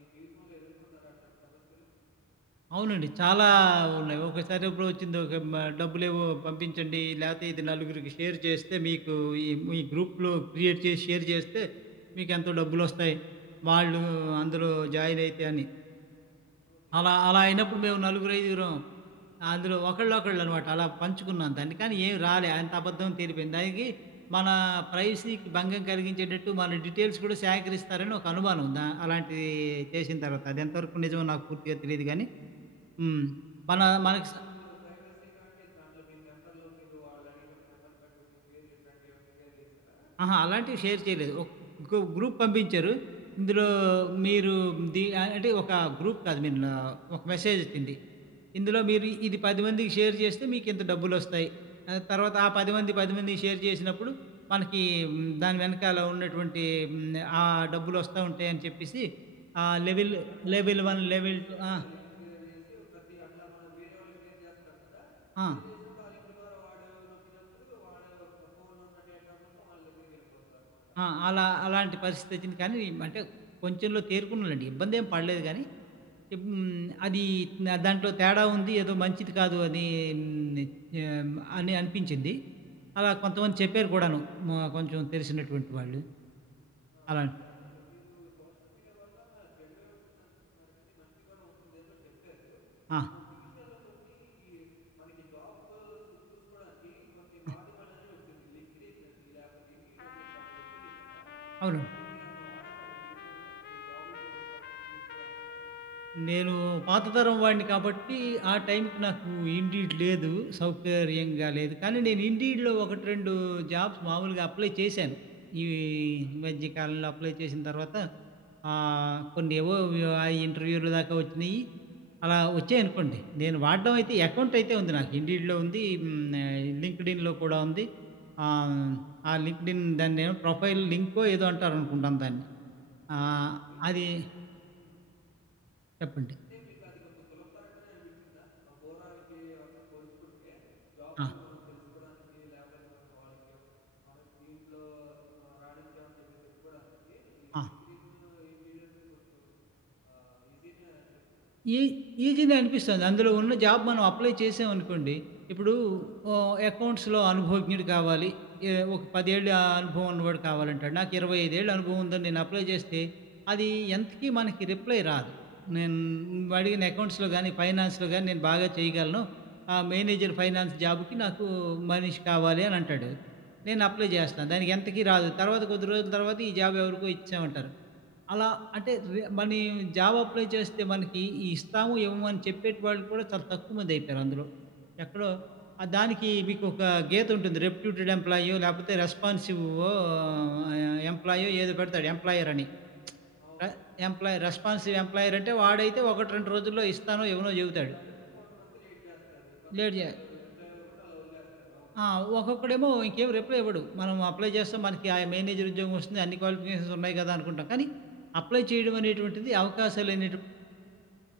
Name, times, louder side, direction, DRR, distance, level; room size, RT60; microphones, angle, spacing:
voice 1, 0.0-1.9 12.6-12.8 16.7-17.0 34.0-40.1 43.7-44.2 48.8-49.0 59.8-65.1 65.5-71.0 76.9-77.2 83.3-83.4 86.9-92.6 92.9-94.7 95.0-101.3 101.7-105.7 115.9-116.3 128.6-129.0 133.1-134.3 134.7-135.0 136.4-140.6 140.9-143.7 144.0-149.6 150.0-151.8 155.8-156.1 164.0-164.3 166.2-166.5 170.0-170.2 173.9-174.1 178.4-178.6 185.2-185.7 193.4-193.7 197.7-202.0 208.9-209.2, left 1 dB, 65° left, -13 dB, 4.0 m, -54 dB
voice 2, 2.7-11.7 12.1-13.2 13.6-15.7 16.9-18.8 19.4-23.9 24.3-32.3 33.0-33.3 33.7-34.3 40.2-41.5 41.8-43.0 43.4-48.0 48.5-51.5 51.9-54.1 54.5-59.1 59.5-61.8 65.4-65.5 71.0-73.3 73.6-75.7 76.3-82.4 83.0-86.0 87.1-87.3 92.9-93.1 101.6-101.9 106.1-115.2 115.5-118.1 118.6-121.7 122.2-127.9 128.4-132.4 133.1-134.2 136.0-136.3 141.2-141.3 147.5-147.7 151.6-151.9 152.2-155.2 155.5-158.3 158.6-163.1 163.5-165.3 165.7-169.3 169.7-173.2 173.6-177.7 178.3-184.5 185.0-185.4 185.8-192.7 193.6-197.9 199.7-200.1 202.0-207.9 208.3-210.4, right 5 dB, 40° right, 15 dB, 0.3 m, -28 dB
Trumpet, 100.0-110.4, left 7 dB, 45° left, 0.3 m, -46 dB
26.5 x 10.5 x 3.9 m, 2.6 s
head